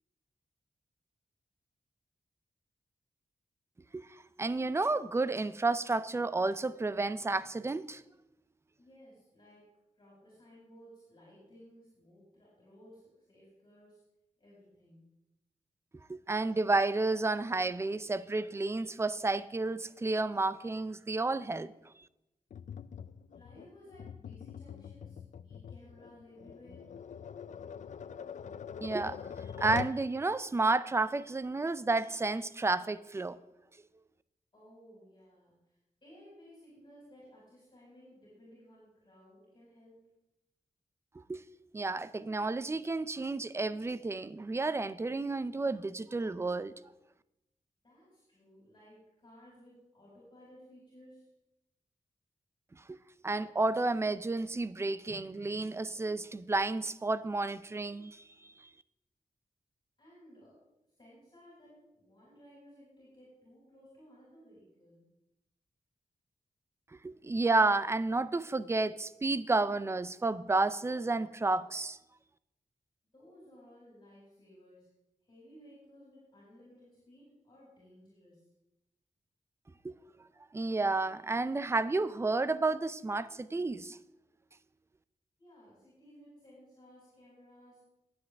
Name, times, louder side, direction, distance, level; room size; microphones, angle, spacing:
voice 1, 4.4-8.0 16.1-21.7 28.8-29.2 29.6-33.4 41.2-41.4 41.7-46.7 52.9-53.0 53.2-58.2 67.0-72.0 79.8-79.9 80.5-84.0, right 3 dB, 20° right, 0.4 m, -31 dB
voice 2, 8.8-9.6 9.9-14.0 14.4-15.1 23.3-26.9 34.5-40.0 47.8-51.3 60.0-60.6 61.0-65.1 73.1-74.9 75.3-78.5 85.4-87.8, equal, 30° left, 5.1 m, -57 dB
Tap, 22.5-30.0, left 7 dB, 60° left, 0.4 m, -44 dB
21.0 x 7.9 x 3.4 m
wide cardioid pair, 155°, 14 cm